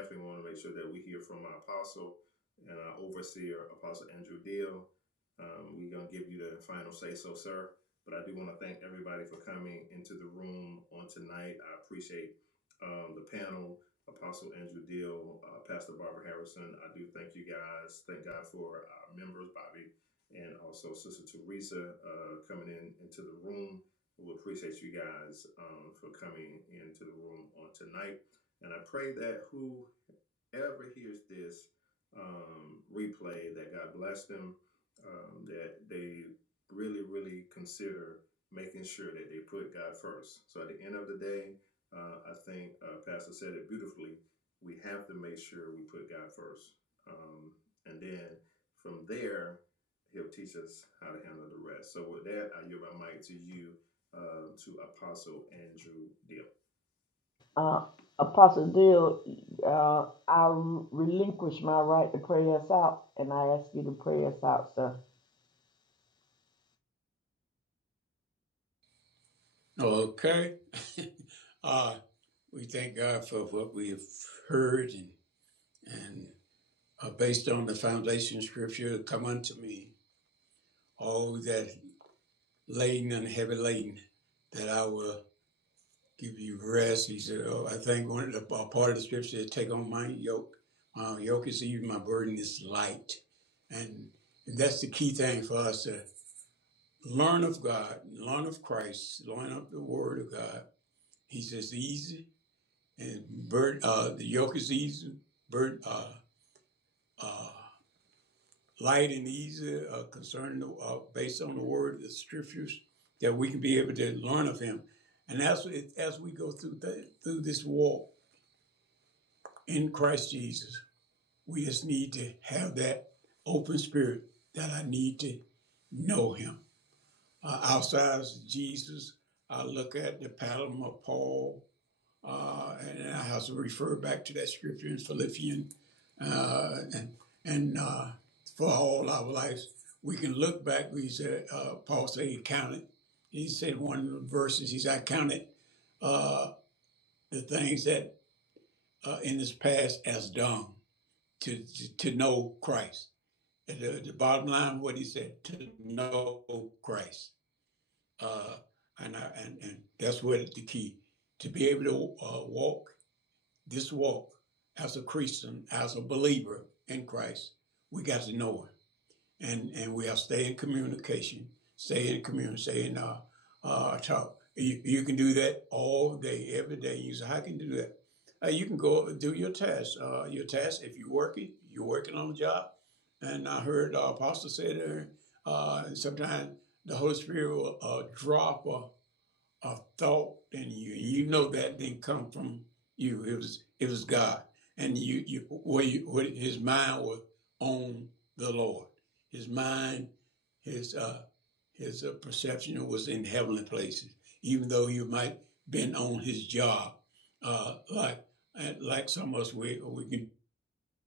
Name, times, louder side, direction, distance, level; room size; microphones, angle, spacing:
voice 1, 0.0-2.1 2.6-4.8 5.4-7.7 8.1-12.3 12.8-13.7 14.1-19.9 20.3-23.8 24.2-28.1 28.6-29.9 30.5-31.6 32.1-34.5 35.0-36.3 36.7-38.2 38.5-41.5 41.9-44.2 44.6-46.7 47.1-47.5 47.8-48.4 48.8-49.6 50.1-53.7 54.1-56.5, left 1 dB, 50° left, 1.6 m, -45 dB
voice 2, 58.2-65.0, left 2 dB, 25° left, 0.7 m, -26 dB
voice 3, 69.8-72.0 72.5-75.1 75.9-76.3 77.0-79.9 81.0-81.9 82.7-84.0 84.5-85.2 86.2-90.4 90.9-93.2 93.7-94.0 94.5-96.0 97.0-100.6 101.3-102.2 103.0-105.2 105.5-106.2 107.2-107.7 108.8-112.8 113.2-114.8 115.3-118.0 119.7-120.8 121.5-122.9 123.5-124.2 124.5-125.3 125.9-126.6 127.4-129.1 129.5-131.6 132.2-135.6 136.2-137.1 137.4-138.1 138.6-139.7 140.0-142.8 143.3-145.4 146.0-146.5 147.3-148.1 149.0-150.7 151.4-153.0 153.7-157.3 158.2-158.6 159.0-160.9 161.4-162.7 163.7-164.2 164.8-166.6 166.9-167.5 167.9-168.6 169.4-171.5 171.8-173.2 173.6-174.3 174.6-177.9 178.4-182.6 183.2-185.1 185.4-186.5 186.8-188.8 189.6-192.6 193.0-194.4 194.8-197.2 197.6-198.0 198.4-198.8 199.3-200.0 200.7-201.2 201.8-204.1 204.4-205.3 205.7-206.9 207.4-208.1 208.5-210.2, right 2 dB, 60° right, 1.0 m, -33 dB
6.5 x 2.9 x 5.7 m
head